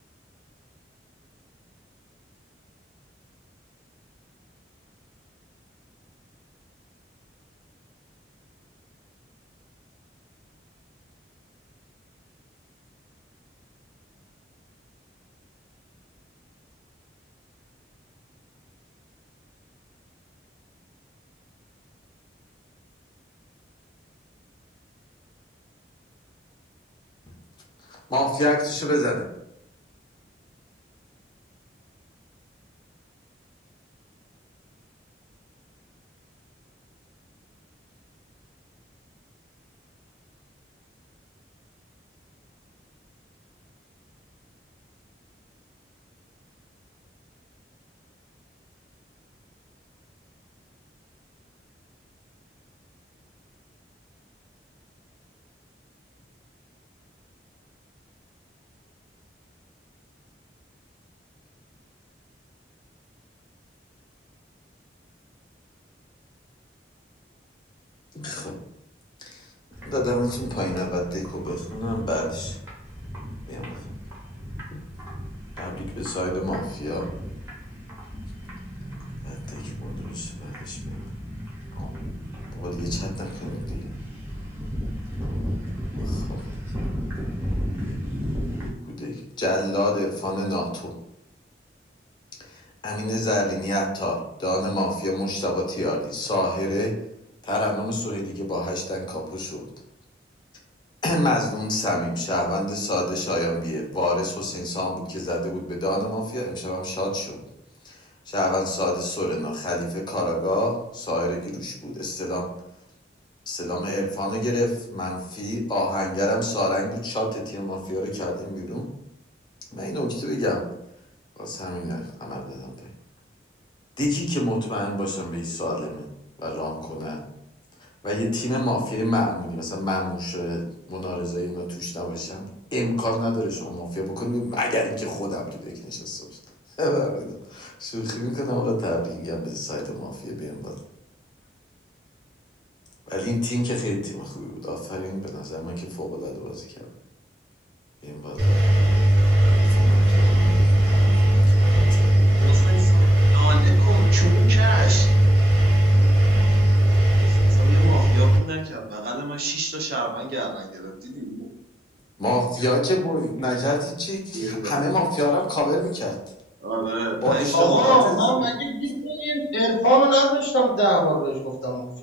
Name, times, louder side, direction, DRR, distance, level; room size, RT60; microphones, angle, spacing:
voice 1, 27.9-29.3 68.1-68.5 69.2-69.5 69.8-72.6 73.5-73.8 74.7-74.8 75.6-77.1 79.2-81.0 81.8-81.9 82.5-83.9 86.0-86.4 88.9-90.9 92.5-97.0 97.4-99.7 101.0-107.4 107.8-108.0 108.3-112.5 113.5-118.9 119.7-120.7 121.4-122.7 124.0-126.1 126.4-127.2 128.0-136.3 136.8-140.8 143.1-146.7 148.0-148.7 149.2-152.4 162.2-166.2 167.2-168.5, left 1 dB, 25° left, -1 dB, 0.5 m, -27 dB
sound 1, 69.7-88.7, equal, 15° right, 0.7 m, -34 dB
Engine, 148.4-158.4, right 1 dB, 85° right, 0.9 m, -17 dB
voice 2, 152.4-155.1 157.2-161.4 164.3-164.8 166.6-168.3, right 2 dB, 55° right, 1 dB, 0.6 m, -29 dB
voice 3, 167.5-171.8, right 1 dB, 85° left, -2 dB, 0.6 m, -21 dB
2.3 x 2.2 x 3.7 m, 0.81 s
head